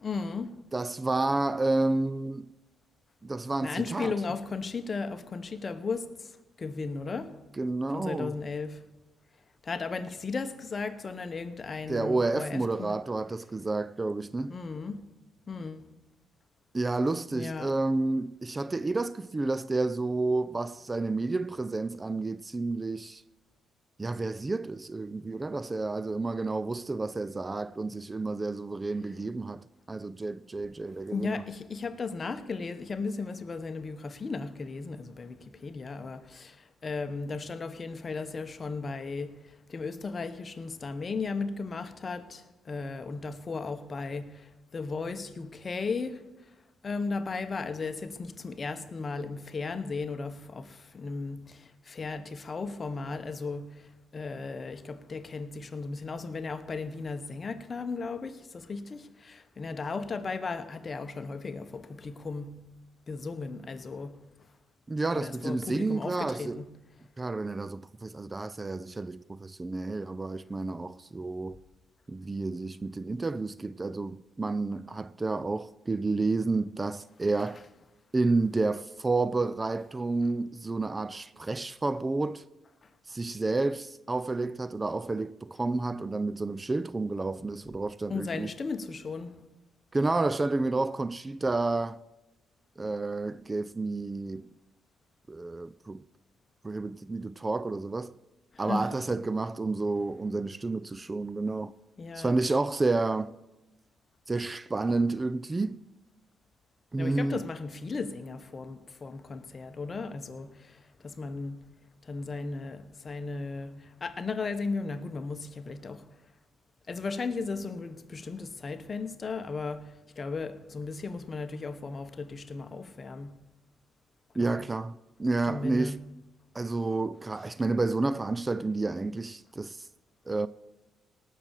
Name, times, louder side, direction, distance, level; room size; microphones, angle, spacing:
voice 1, 0.0-0.6 3.6-7.4 7.9-8.8 9.6-13.0 14.5-15.0 15.5-15.9 17.3-17.7 31.1-46.3 46.8-62.8 63.1-64.3 65.1-66.8 82.8-82.9 88.1-89.4 98.5-98.9 102.0-102.3 107.0-111.6 112.0-116.2 116.9-123.4 124.4-124.7 125.5-126.1, left 4 dB, 35° left, 1.0 m, -36 dB
voice 2, 0.7-2.5 3.2-4.1 7.6-8.4 11.9-14.6 16.7-23.2 24.0-31.4 64.9-66.6 67.2-71.6 72.1-77.6 78.1-82.5 83.1-88.5 89.9-92.0 92.8-94.5 95.3-96.0 96.6-98.1 98.6-101.7 102.1-103.3 104.3-105.8 106.9-107.4 124.4-126.0 126.5-129.9 130.3-130.5, right 3 dB, 20° right, 0.4 m, -30 dB
18.0 x 6.6 x 7.4 m
cardioid pair, 90°, 0 cm